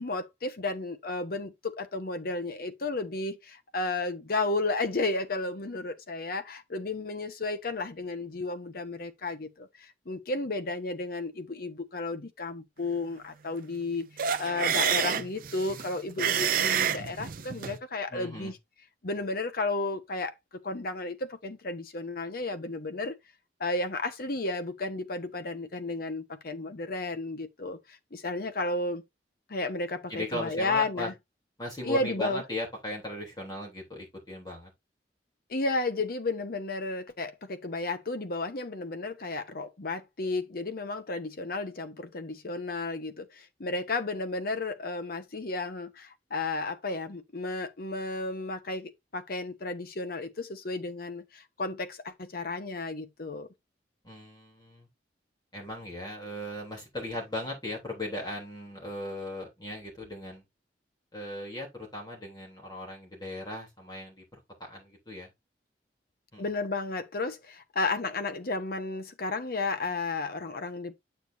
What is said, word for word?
motif dan, eee, bentuk atau modelnya itu lebih, eee, gaul aja ya kalau menurut saya, lebih menyesuaikanlah dengan jiwa muda mereka gitu. Mungkin bedanya dengan ibu-ibu kalau di kampung atau di, eee, daerah gitu, kalau ibu-ibu di daerah itu kan mereka kayak lebih Mhm. bener-bener kalau kayak ke kondangan itu pakaian tradisionalnya ya bener-bener, eee, yang asli ya, bukan dipadu-padankan dengan pakaian modern gitu. Misalnya kalau kayak mereka Jadi pakai kalau misalnya kebaya, apa, nah masih iya murni di banget bawa ya pakaian tradisional gitu, ikutin banget. Iya, jadi bener-bener kayak pakai kebaya tuh di bawahnya bener-bener kayak rok batik, jadi memang tradisional dicampur tradisional gitu. Mereka bener-bener, eee, masih yang, eee, apa ya, me memakai pakaian tradisional itu sesuai dengan konteks acaranya gitu. Mmm, emang ya, eee, masih terlihat banget ya perbedaan eee, nya gitu dengan, eee, ya terutama dengan orang-orang yang di daerah sama yang di perkotaan gitu ya? Mhm. Bener banget. Terus, eee, anak-anak zaman sekarang ya, eee, orang-orang di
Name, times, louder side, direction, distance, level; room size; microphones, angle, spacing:
voice 1, 0.0-14.1 14.4-18.6 19.0-20.3 20.6-23.1 23.6-29.0 29.5-31.1 31.8-32.4 35.5-53.5 66.4-70.9, left 3 dB, 55° left, 0.9 m, -33 dB
sound 1, 14.2-17.8, right 8 dB, 55° right, 0.5 m, -28 dB
voice 2, 18.1-18.5 30.1-31.1 31.6-34.7 54.0-54.9 55.5-60.4 61.1-65.3 66.3-66.5, left 1 dB, 25° left, 3.1 m, -38 dB
8.0 x 6.6 x 2.6 m
head